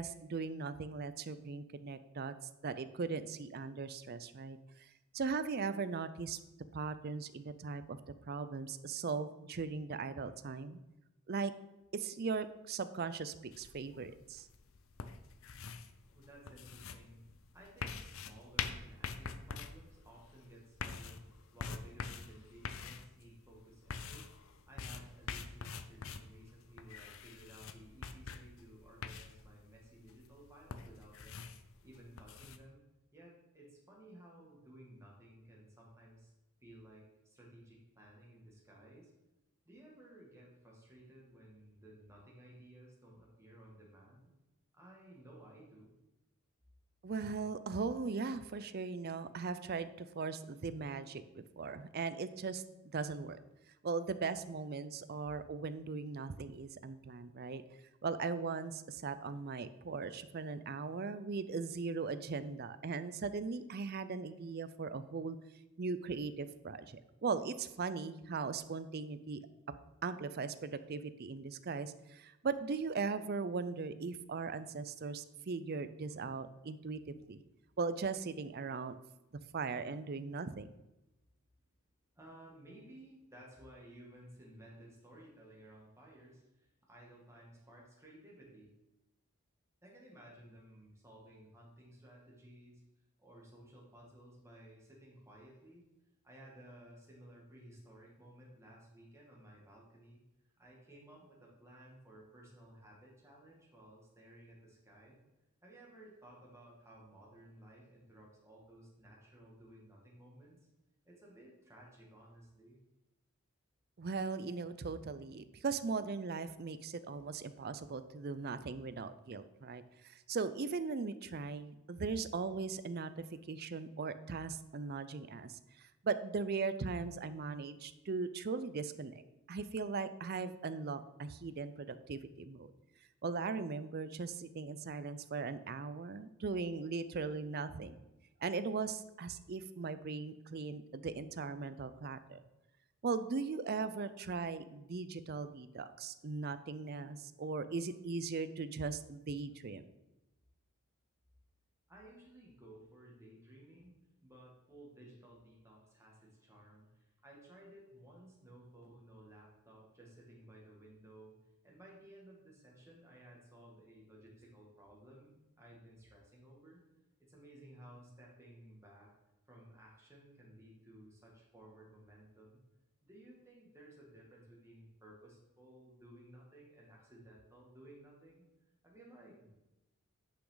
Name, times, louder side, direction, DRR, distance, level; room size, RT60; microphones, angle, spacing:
voice 1, 0.0-2.3 2.6-4.9 5.1-6.4 6.7-8.0 8.3-10.8 11.3-11.5 11.9-14.5 47.0-52.6 52.9-53.4 53.8-57.6 58.0-65.4 65.8-69.4 70.0-77.4 77.8-78.9 79.5-80.7 114.0-123.1 123.5-129.2 129.5-132.7 133.2-138.0 138.4-142.4 143.0-149.8, right 4 dB, 45° right, 13 dB, 0.5 m, -39 dB
Writing With Chalk, 13.5-32.6, left 5 dB, 65° left, 0.6 m, -46 dB
voice 2, 16.1-17.2 17.5-24.3 24.7-31.5 31.8-32.8 33.1-36.3 36.6-39.1 39.7-44.3 44.7-46.0 82.1-88.7 89.8-92.8 93.2-95.8 96.2-100.2 100.6-105.2 105.6-110.6 111.1-112.8 151.9-153.9 154.2-161.4 161.6-166.8 167.3-169.1 169.5-172.6 173.0-178.4 178.8-179.5, right 1 dB, 15° right, -3 dB, 2.0 m, -57 dB
10.0 x 5.9 x 3.9 m, 0.97 s
head